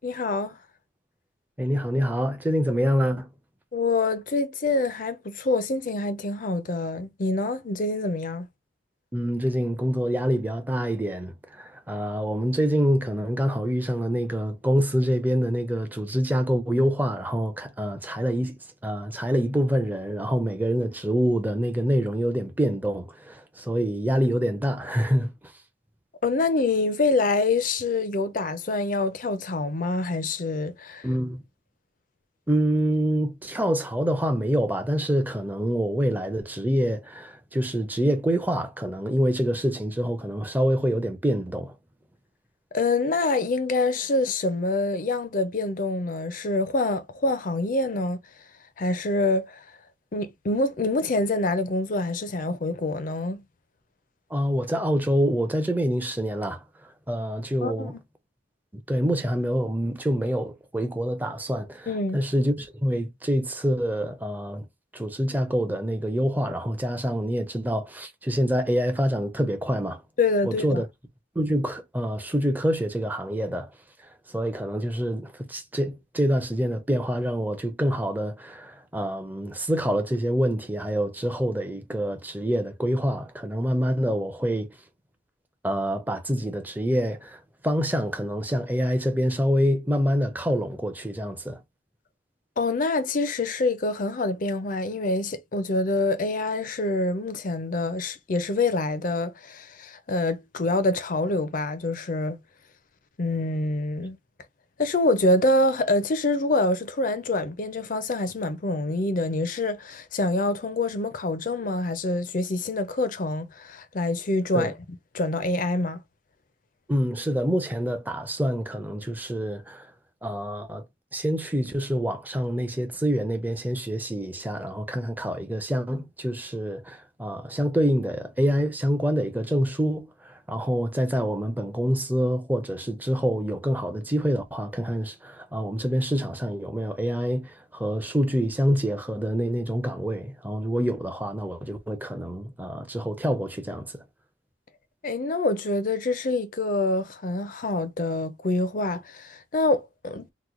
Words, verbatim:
你好，哎，你好，你好，最近怎么样了？我最近还不错，心情还挺好的。你呢？你最近怎么样？嗯，最近工作压力比较大一点，呃，我们最近可能刚好遇上了那个公司这边的那个组织架构优化，然后看呃裁了一呃裁了一部分人，然后每个人的职务的那个内容有点变动，所以压力有点大。哦，那你未来是有打算要跳槽吗？还是嗯。嗯，跳槽的话没有吧，但是可能我未来的职业就是职业规划，可能因为这个事情之后，可能稍微会有点变动。呃，那应该是什么样的变动呢？是换换行业呢，还是你你目你目前在哪里工作？还是想要回国呢？啊、我在澳洲，我在这边已经十年了，呃，就对，目前还没有嗯就没有回国的打算，但嗯是就是因为这次呃组织架构的那个优化，然后加上你也知道，就现在 A I 发展的特别快嘛，对的，对的。我做的数据科呃数据科学这个行业的，所以可能就是这这段时间的变化，让我就更好的嗯思考了这些问题，还有之后的一个职业的规划，可能慢慢的我会呃把自己的职业方向可能向 A I 这边稍微慢慢的靠拢过去，这样子。哦，那其实是一个很好的变化，因为现我觉得 A I 是目前的，是也是未来的，呃，主要的潮流吧。就是，嗯，但是我觉得，呃，其实如果要是突然转变这方向，还是蛮不容易的。你是想要通过什么考证吗？还是学习新的课程来去转对。转到 A I 吗？嗯，是的，目前的打算可能就是，呃，先去就是网上那些资源那边先学习一下，然后看看考一个相就是呃相对应的 A I 相关的一个证书，然后再在我们本公司或者是之后有更好的机会的话，看看是啊、我们这边市场上有没有 A I 和数据相结合的那那种岗位，然后如果有的话，那我就会可能呃之后跳过去这样子。哎，那我觉得这是一个很好的规划。那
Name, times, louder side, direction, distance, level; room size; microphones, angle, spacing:
voice 1, 0.0-0.6 3.7-8.5 26.2-31.1 42.7-48.2 48.8-49.6 50.1-53.4 57.6-57.9 61.9-62.2 70.2-70.8 92.6-102.4 103.2-104.2 104.8-114.7 115.1-116.0 145.0-150.3, left 2 dB, 45° left, 0.5 m, -26 dB
voice 2, 1.6-3.3 9.1-25.3 31.0-31.4 32.5-41.7 54.3-56.6 57.1-58.0 58.9-61.9 62.1-64.6 64.9-70.0 70.4-70.9 71.4-73.7 74.3-84.8 85.6-91.6 114.5-114.7 116.9-119.9 120.2-120.8 121.1-144.0, equal, 10° right, 0.5 m, -26 dB
2.9 x 2.2 x 3.7 m
head